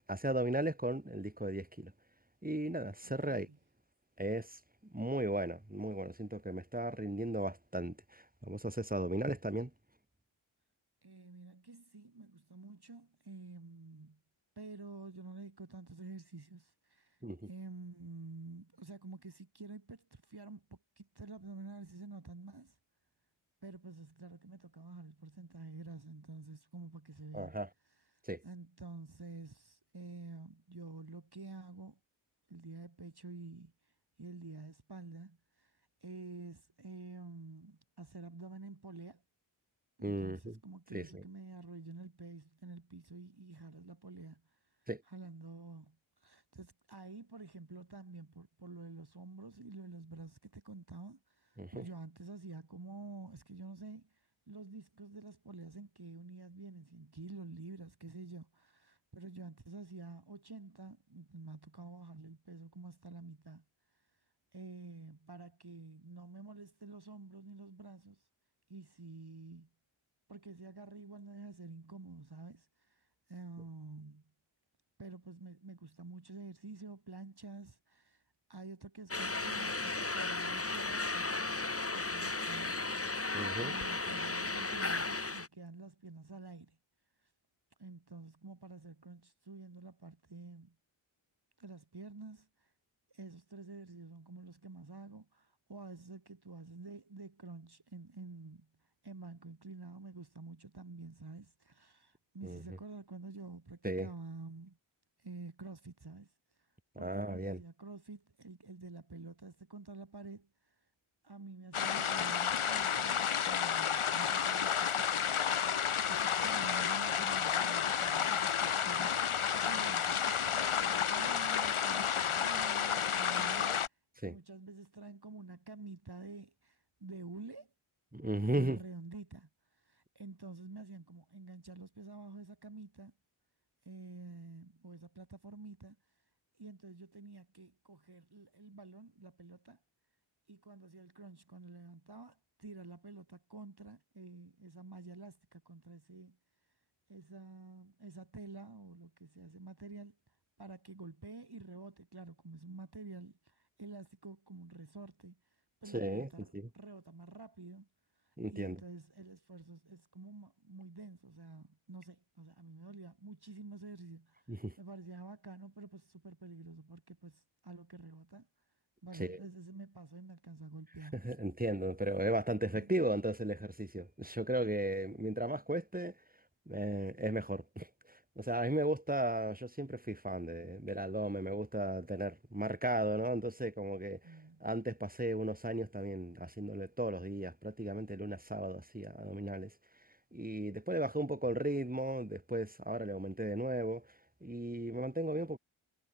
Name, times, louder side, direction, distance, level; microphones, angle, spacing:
voice 1, 0.1-1.9 2.4-3.5 4.2-4.6 4.9-9.7 17.2-17.5 27.3-27.7 28.3-28.4 40.0-40.6 40.9-41.2 44.9-45.0 51.6-51.8 83.3-83.7 102.4-102.6 103.8-104.1 107.0-107.6 124.2-124.4 128.1-128.8 155.9-156.7 158.4-158.8 164.5-164.8 169.2-169.4 171.1-176.1 176.7-184.2 184.6-189.7 190.3-194.1 194.4-195.6, right 1 dB, 15° right, 7.3 m, -36 dB
voice 2, 3.0-3.6 11.0-14.2 14.6-17.2 17.5-20.6 21.0-22.8 23.6-27.6 28.1-32.0 32.5-33.9 34.2-39.2 40.0-44.6 45.1-63.6 64.5-68.3 68.7-69.7 70.3-74.2 75.0-78.2 78.5-81.6 81.9-83.2 83.6-86.8 87.2-87.3 87.8-90.8 91.6-92.7 93.1-104.8 105.2-106.3 106.6-106.7 107.0-110.9 111.2-124.0 124.2-127.7 128.5-133.1 133.9-136.0 136.5-139.8 140.5-146.4 147.1-150.2 150.6-155.4 155.8-157.9 158.2-164.5 164.8-168.5 169.0-171.2 172.7-173.0 184.2-184.7, right 3 dB, 50° right, 5.4 m, -49 dB
sound 1, 79.1-85.5, left 3 dB, 30° left, 1.9 m, -35 dB
sound 2, 111.7-123.9, left 8 dB, 85° left, 1.2 m, -31 dB
wide cardioid pair, 55°, 48 cm